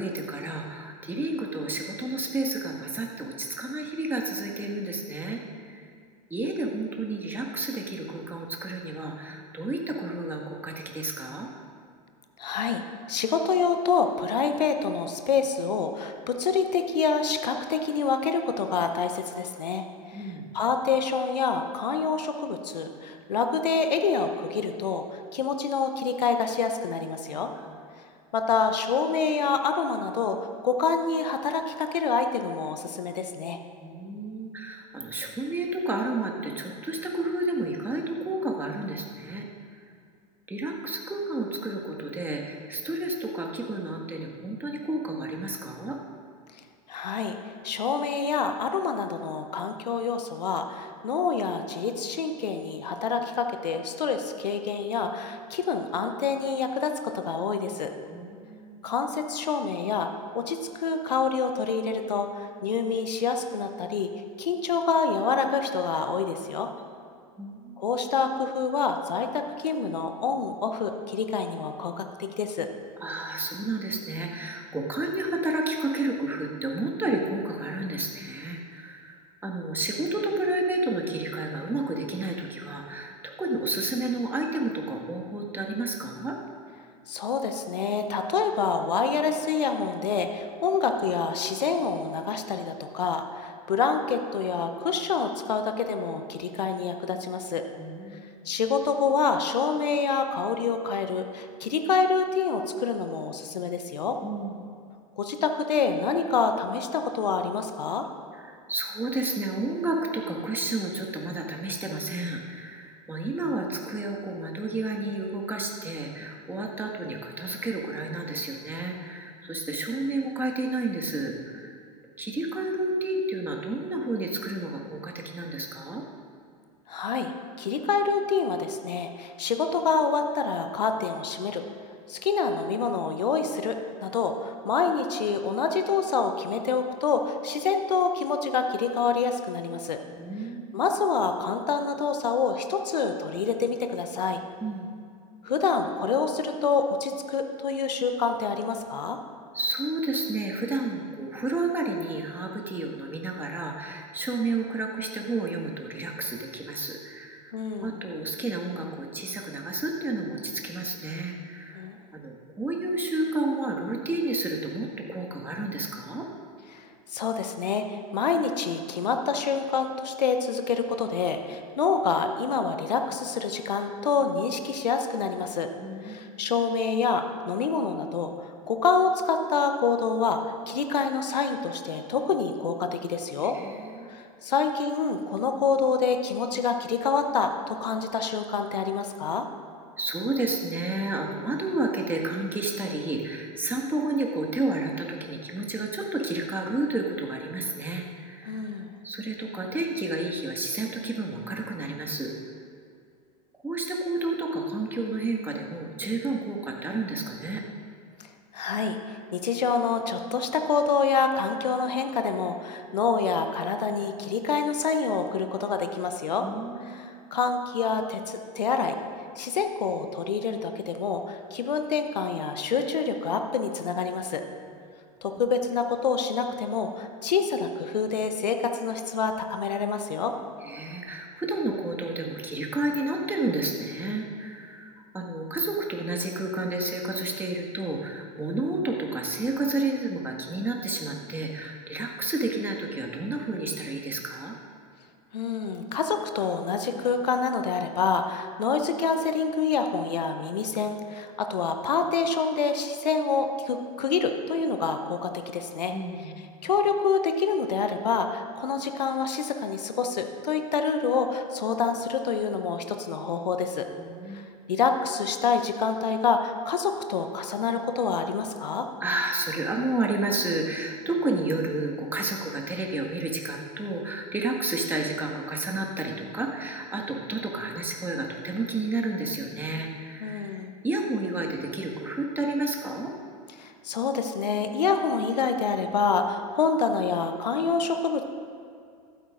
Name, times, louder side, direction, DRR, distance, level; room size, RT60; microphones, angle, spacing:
voice 1, 0.0-5.9 6.3-11.5 20.1-20.5 27.5-27.8 33.8-39.5 40.5-46.0 58.1-58.9 67.4-67.9 73.0-86.4 97.8-98.4 104.2-104.6 108.3-121.8 122.2-126.0 140.2-140.8 144.6-144.9 149.5-157.5 157.8-161.8 162.1-166.3 175.8-176.3 183.4-184.2 190.0-202.3 203.6-207.6 216.4-217.1 230.6-244.6 255.9-256.4 264.0-264.5 269.0-283.1, right 2 dB, 10° right, 0 dB, 1.7 m, -31 dB
voice 2, 12.4-12.8 13.1-27.5 28.3-33.6 46.9-47.4 47.6-57.9 58.8-60.1 60.3-64.1 64.4-66.7 67.8-72.7 87.1-97.7 98.4-104.2 105.2-108.1 126.9-127.3 127.6-131.6 132.1-140.0 140.7-144.4 145.4-149.2 157.5-158.0 161.7-162.0 166.7-175.7 176.0-183.6 184.1-189.5 198.5-198.9 208.2-216.5 216.9-218.9 219.4-224.4 225.2-230.3 245.3-255.9 256.6-263.9 264.3-268.9 280.2-280.7 283.6-288.2, left 5 dB, 80° left, 7 dB, 0.8 m, -27 dB
14.5 x 12.5 x 2.5 m, 2.3 s
hypercardioid pair, 90°, 21 cm